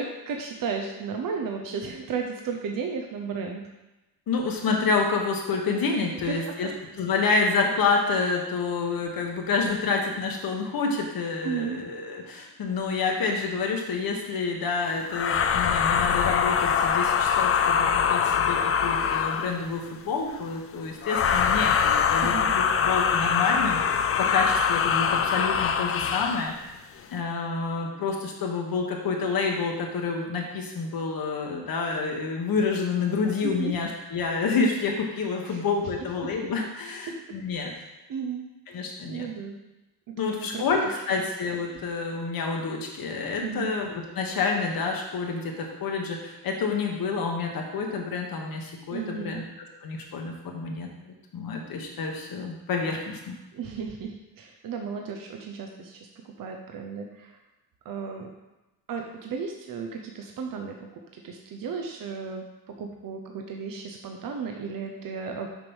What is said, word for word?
Как считаешь, нормально вообще тратить столько денег на бренд? Ну, смотря у кого сколько денег, то есть если позволяет зарплата, то, э, как бы каждый тратит на что он хочет. Мгм. Э, но я опять же говорю, что если, да, это не знаю, мне надо работать десять часов, чтобы купить себе какую-то брендовую футболку, то, естественно, нет. Я куплю футболку нормальную, по качеству это будет абсолютно то же самое. Э, просто чтобы был какой-то лейбл, который вот написан был, э, да, э, выражено на груди у меня, что я что я купила футболку этого лейбла. Нет, Мгм. конечно, нет. Мгм. Ну вот в школе, Хорошо. кстати, вот, э, у меня у дочки, это вот в начальной, да, школе, где-то в колледже, это у них было: "А у меня такой-то бренд, а у меня сякой-то бренд". Мгм. Потому что у них школьной формы нет. Поэтому это, я считаю, всё поверхностно. Ну да, молодежь очень часто сейчас покупает бренды. А, а у тебя есть, э, какие-то спонтанные покупки? То есть ты делаешь, э, покупку какой-то вещи спонтанно или ты, э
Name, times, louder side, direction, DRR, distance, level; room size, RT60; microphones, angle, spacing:
voice 1, 0.0-3.7 6.3-6.7 11.4-11.8 22.2-22.5 33.4-33.8 35.5-35.6 36.2-36.5 38.1-38.5 39.0-39.6 40.1-40.7 41.1-41.2 41.7-41.8 43.4-43.7 48.9-49.4 53.5-57.4 57.8-58.3 58.9-60.8 61.1-65.5, right 5 dB, 60° right, 2 dB, 0.9 m, -34 dB
voice 2, 4.3-6.7 7.0-26.7 27.1-37.7 38.7-39.3 40.2-49.4 49.8-53.4, left 4 dB, 65° left, 1 dB, 1.4 m, -28 dB
sound 1, 15.1-19.7 21.0-26.5, left 7 dB, 40° left, 0.4 m, -23 dB
6.7 x 5.1 x 5.5 m, 1.1 s
wide cardioid pair, 165°, 38 cm